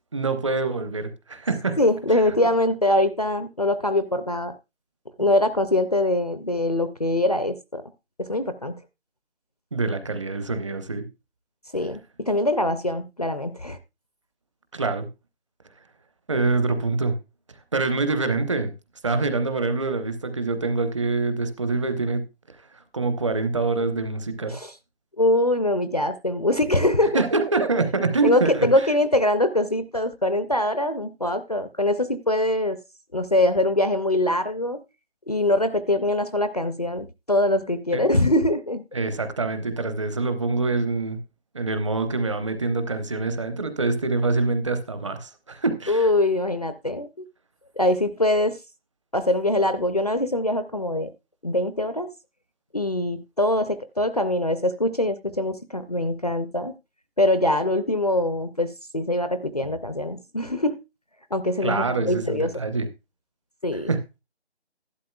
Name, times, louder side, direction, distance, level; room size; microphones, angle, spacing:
voice 1, 0.1-1.8 2.1-2.2 9.7-11.0 14.7-15.1 16.3-17.2 17.7-18.7 19.0-22.2 22.9-24.5 27.1-28.7 37.9-38.0 38.9-41.2 41.5-46.1 61.6-62.9 63.9-64.0, right 3 dB, 30° right, 0.9 m, -25 dB
voice 2, 1.8-4.5 5.2-7.8 8.2-8.8 11.7-13.8 24.5-24.7 25.2-27.3 28.2-32.8 33.1-34.8 35.3-38.9 45.9-47.3 47.8-48.6 49.1-51.1 51.4-52.1 52.7-56.7 57.2-60.8 61.3-62.5 63.6-63.9, left 1 dB, 35° left, 0.4 m, -23 dB
13.5 x 11.5 x 2.3 m
figure-of-eight pair, 165°, 33 cm